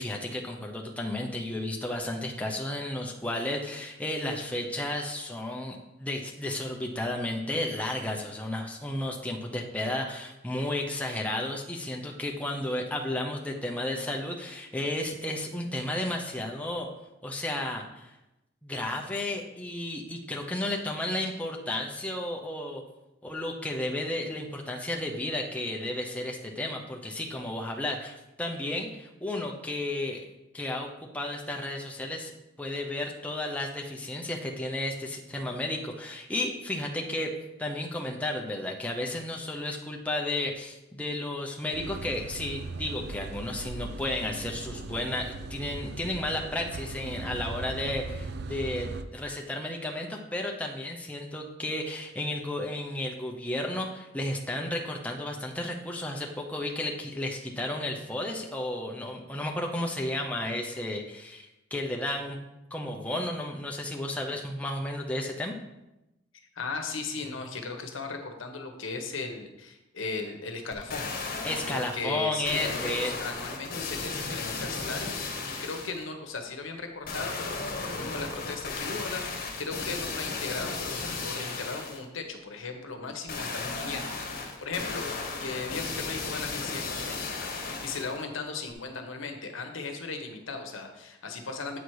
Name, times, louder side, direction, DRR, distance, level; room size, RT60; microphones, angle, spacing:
voice 1, 0.0-16.9 17.2-18.1 18.6-22.8 23.2-30.3 30.5-32.3 32.6-37.3 37.6-62.4 62.7-65.6 71.4-73.2, left 1 dB, 5° left, 0 dB, 0.7 m, -33 dB
sound 1, 41.7-49.0, right 3 dB, 55° right, 0.5 m, -38 dB
voice 2, 66.5-71.1 71.7-91.8, left 4 dB, 80° left, 4 dB, 1.0 m, -37 dB
sound 2, 70.7-72.0 72.4-76.0 77.1-82.0 83.3-88.2 88.7-88.8, left 4 dB, 50° left, 1.2 m, -35 dB
8.0 x 4.5 x 4.7 m, 0.94 s
head